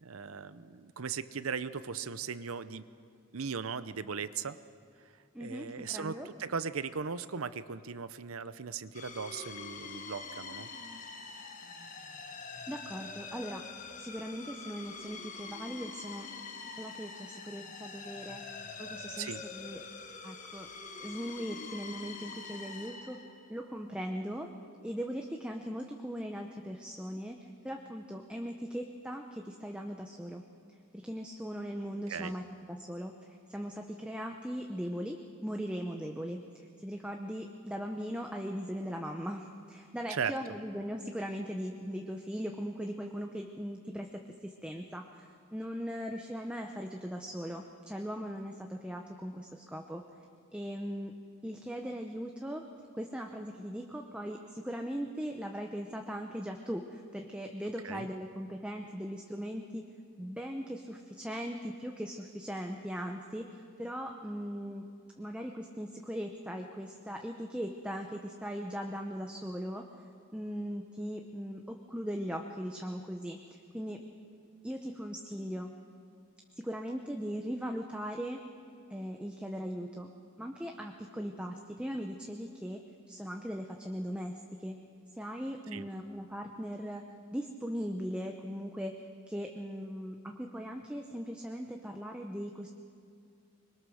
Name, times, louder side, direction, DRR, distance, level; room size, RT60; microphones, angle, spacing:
voice 1, 0.0-2.8 3.3-4.6 5.4-10.7 19.2-19.4 32.1-32.3 40.1-40.3 57.8-58.1 85.7-85.9, right 6 dB, 75° right, 14 dB, 0.7 m, -38 dB
voice 2, 5.3-6.3 12.7-13.6 14.0-16.3 16.8-18.4 18.8-19.8 20.2-20.7 21.0-23.2 23.5-24.5 24.8-27.4 27.6-30.4 30.9-32.4 32.7-50.0 50.5-51.1 51.4-52.6 52.9-59.9 60.2-64.9 65.2-69.9 70.3-74.0 74.6-75.7 76.6-78.4 78.9-80.1 80.4-82.8 83.1-84.8 85.2-87.0 87.3-92.7, equal, 5° right, 2 dB, 0.8 m, -39 dB
sound 1, 8.9-23.7, left 4 dB, 35° left, 1.3 m, -45 dB
24.5 x 22.0 x 6.4 m, 2.3 s
head